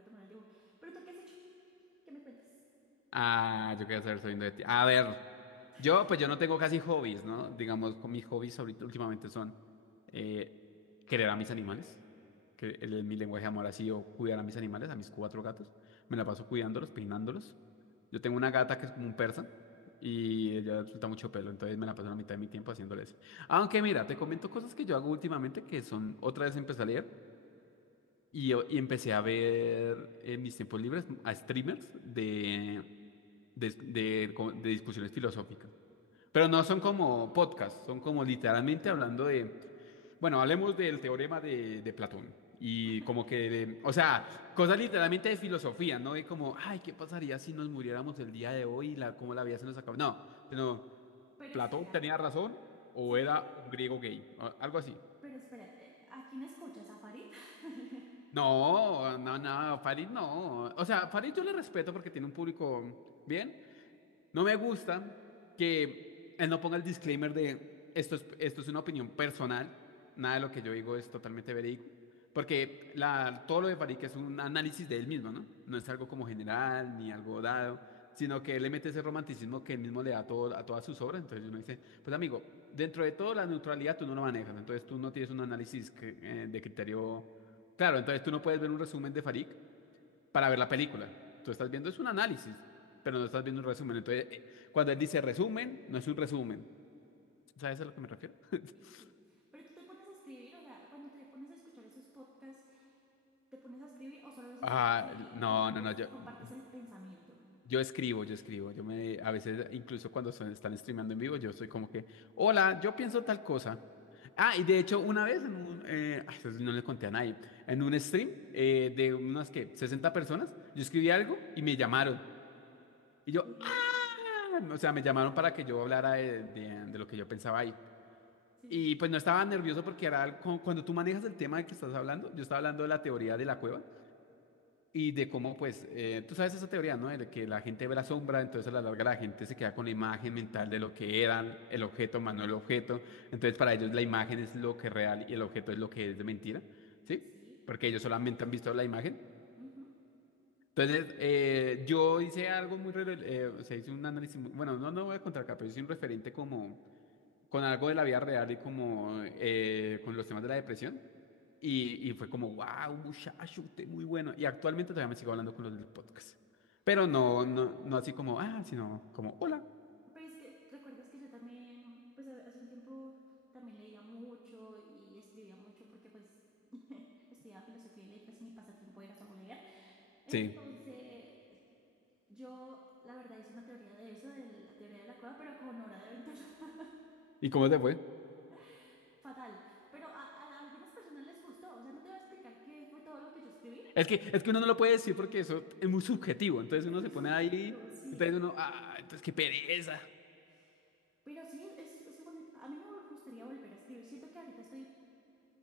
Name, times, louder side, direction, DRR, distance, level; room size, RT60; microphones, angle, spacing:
voice 1, 0.0-1.4 2.1-2.5 5.7-6.1 42.8-43.1 51.4-52.0 53.1-53.4 55.2-58.1 98.7-103.0 103.5-107.3 123.4-123.9 128.6-128.9 147.3-147.6 148.0-148.6 149.6-149.9 167.0-167.2 170.1-173.2 173.5-176.3 176.7-181.6 182.3-186.9 188.5-193.9 196.9-198.3 200.5-200.8 201.2-204.8, equal, 5° right, -4 dB, 1.1 m, -51 dB
voice 2, 3.1-5.2 5.8-9.6 10.1-10.5 11.1-11.8 12.6-15.6 16.1-17.5 18.1-19.5 20.0-27.1 28.3-32.9 33.6-35.7 36.3-39.5 40.2-42.3 42.6-50.2 50.5-50.8 51.5-52.6 52.9-53.4 53.8-55.0 58.3-62.9 63.3-63.5 64.3-65.1 65.6-66.0 66.4-67.6 68.0-69.7 70.2-71.8 72.4-77.8 78.2-81.8 82.1-82.4 82.7-87.2 87.8-89.5 90.3-91.1 91.4-92.6 93.1-94.4 94.7-96.6 97.6-99.0 104.6-106.1 107.7-112.0 112.4-113.8 114.4-117.4 117.7-120.5 120.7-122.2 123.3-127.8 128.7-133.8 134.9-146.6 147.1-147.2 147.7-149.2 150.8-156.8 157.5-161.0 161.6-165.9 166.2-166.3 166.9-169.6 180.3-180.5 187.4-188.0 194.0-197.7 198.2-200.1, left 7 dB, 65° left, 18 dB, 0.3 m, -34 dB
20.5 x 12.0 x 5.2 m, 2.9 s
head